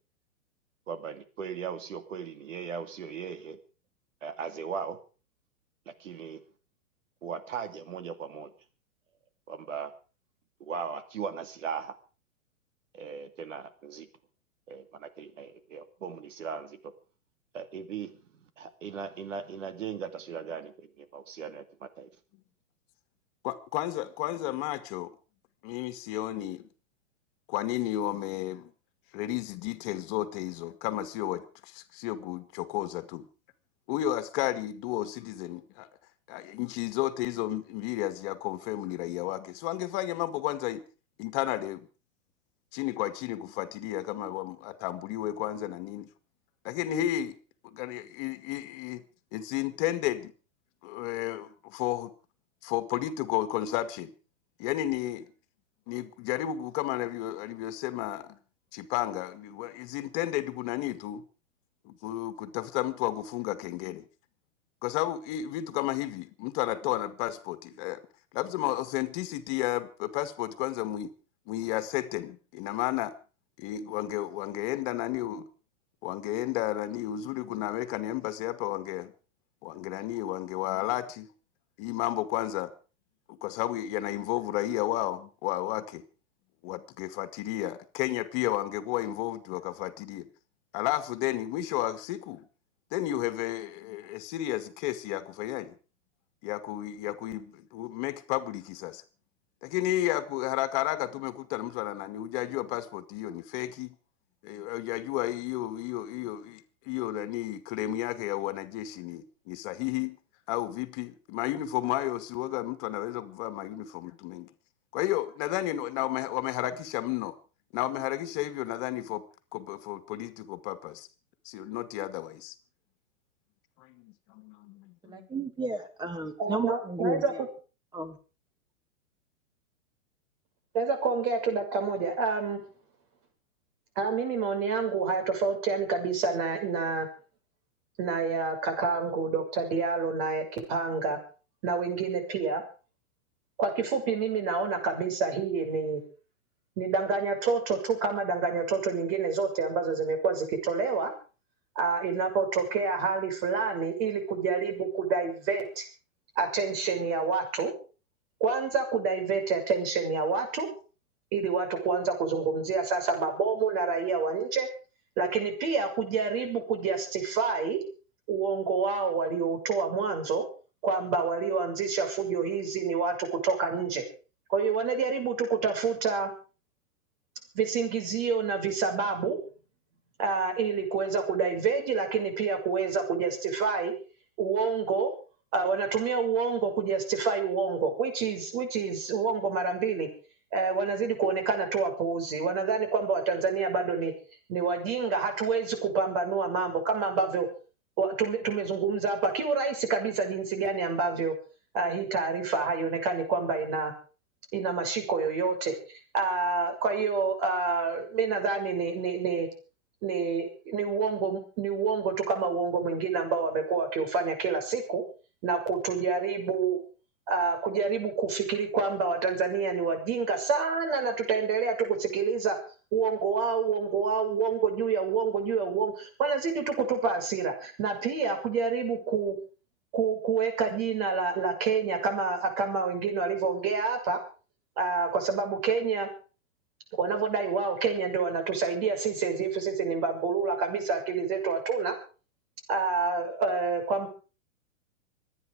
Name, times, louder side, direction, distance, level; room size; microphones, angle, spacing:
voice 1, 0.9-3.6 4.2-5.0 5.9-6.4 7.2-8.5 9.5-9.9 10.6-11.9 12.9-14.1 14.7-16.8 17.5-18.2 18.6-22.1, right 6 dB, 70° right, 2.5 m, -38 dB
voice 2, 23.4-25.1 25.6-26.7 27.5-28.7 29.1-33.3 33.9-35.9 36.3-40.8 41.2-41.9 42.7-46.1 46.6-47.4 47.6-49.0 49.3-50.3 50.8-52.1 52.6-54.1 54.6-55.3 55.9-58.4 58.7-61.2 61.8-64.0 64.8-68.0 68.3-71.1 71.5-73.1 73.6-75.5 76.0-79.1 79.6-81.3 81.8-82.7 83.3-86.0 86.6-90.3 90.7-92.5 92.9-95.7 96.4-99.0 99.6-103.9 104.4-110.2 110.5-114.5 114.9-117.4 117.7-119.2 119.5-121.1 121.5-122.5 123.8-125.3, left 14 dB, 40° left, 2.0 m, -32 dB
voice 3, 125.1-127.4 127.9-128.2, right 2 dB, 10° right, 2.5 m, -33 dB
voice 4, 126.4-127.5 130.7-132.6 134.0-137.1 138.0-141.2 141.6-142.6 143.6-146.0 146.8-151.1 151.7-155.8 156.3-157.7 158.4-160.7 161.3-164.7 165.2-167.9 168.3-170.4 170.8-174.0 174.5-176.3 177.5-179.4 180.2-183.9 184.4-185.2 185.5-190.1 190.5-194.1 194.5-197.5 198.0-201.3 201.7-203.9 204.5-209.5 210.0-215.0 215.4-216.8 217.3-222.6 222.9-229.4 229.9-234.2 234.8-236.1 237.0-241.9 242.7-244.1, right 5 dB, 45° right, 6.5 m, -28 dB
25.5 x 10.0 x 5.0 m
hypercardioid pair, 115°, 40 cm